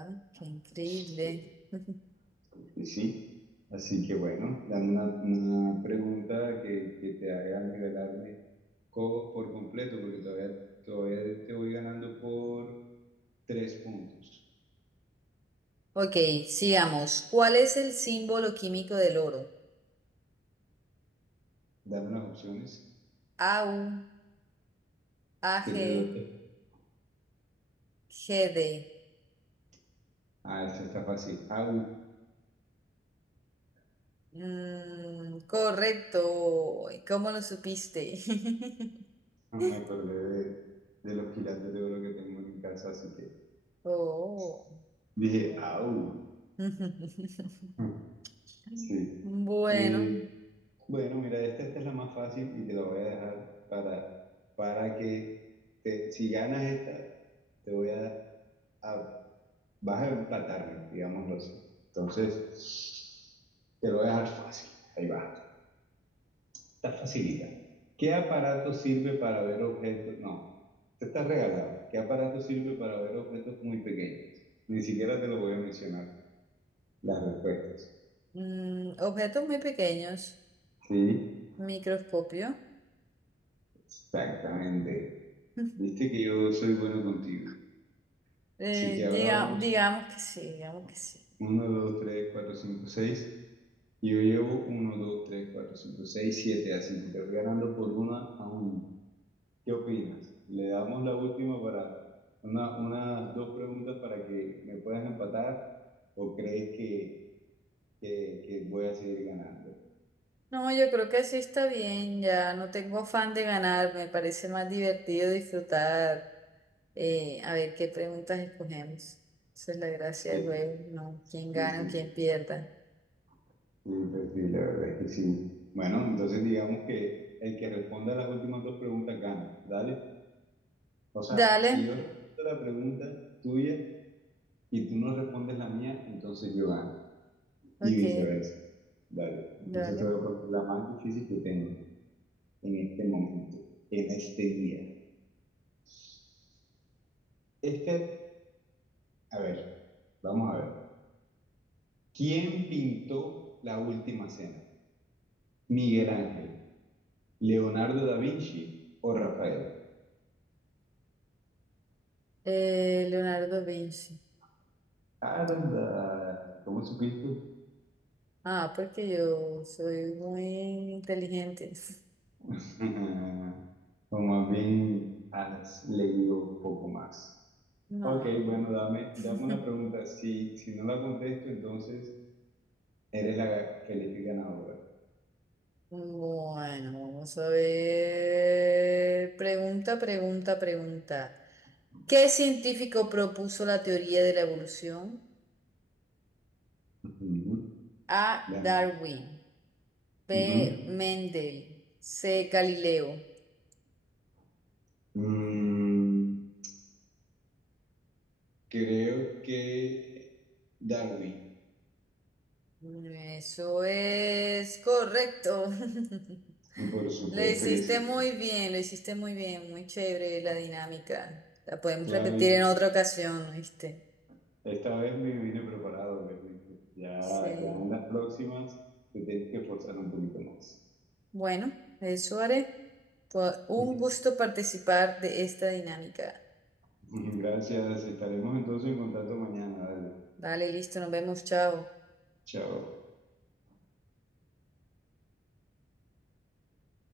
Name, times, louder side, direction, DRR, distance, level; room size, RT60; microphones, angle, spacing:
voice 1, 0.0-1.4 1.7-2.0 16.0-19.5 23.4-24.0 25.4-26.1 28.1-28.8 34.3-38.9 39.6-39.8 43.8-44.8 46.6-47.7 48.7-48.9 49.2-50.2 78.3-80.3 81.6-82.6 85.6-85.7 88.6-91.1 110.5-116.2 117.0-119.1 119.7-122.7 131.3-131.8 137.8-138.3 139.7-140.1 162.5-164.2 168.4-171.9 177.9-178.3 179.3-179.6 185.9-191.3 192.1-195.2 198.1-199.4 200.3-201.8 202.1-203.2 212.8-216.4 216.7-217.0 217.3-224.0 227.4-227.8 231.3-231.8 232.0-232.7 233.3-236.3 240.4-241.9, right 2 dB, 15° right, 11 dB, 0.4 m, -30 dB
voice 2, 2.5-3.1 3.7-8.3 8.9-10.5 10.9-12.7 13.5-14.1 21.9-22.8 25.7-26.3 30.4-31.9 39.5-40.5 41.0-43.3 45.2-46.1 47.8-47.9 48.8-49.1 49.7-50.1 50.9-54.0 54.6-55.3 55.8-57.0 57.6-58.1 58.8-59.0 59.8-61.5 61.9-63.2 63.8-64.7 64.9-65.3 66.8-67.5 68.0-70.4 71.1-74.2 74.7-76.0 77.0-77.6 80.9-81.2 81.6-81.7 83.9-85.0 85.8-87.5 88.7-89.6 90.8-90.9 91.4-93.2 94.0-98.8 99.7-100.2 100.5-101.9 102.4-105.6 106.2-107.1 108.0-109.7 120.3-120.4 121.5-121.9 123.9-125.4 125.7-127.1 127.4-129.9 131.1-131.4 131.7-132.0 132.4-133.2 133.4-133.9 134.7-136.9 137.8-138.5 139.1-139.4 139.7-141.8 142.6-143.6 143.9-144.9 145.9-146.2 147.6-148.0 149.3-149.6 150.2-150.7 152.1-153.3 153.6-154.6 155.7-156.5 157.4-158.7 159.0-159.7 165.2-167.4 172.4-173.6 174.1-175.1 175.3-177.3 178.0-182.1 183.1-184.8 191.9-192.0 197.2-197.6 198.5-198.7 200.3-200.7 205.1-206.4 208.7-210.1 210.8-211.4 216.8-218.0 222.1-222.5 224.6-226.6 227.0-228.7 229.1-230.7 233.8-233.9 237.1-240.1 242.5-242.8, right 1 dB, 45° right, 0 dB, 1.9 m, -33 dB
22.0 x 12.0 x 2.6 m, 1.1 s
head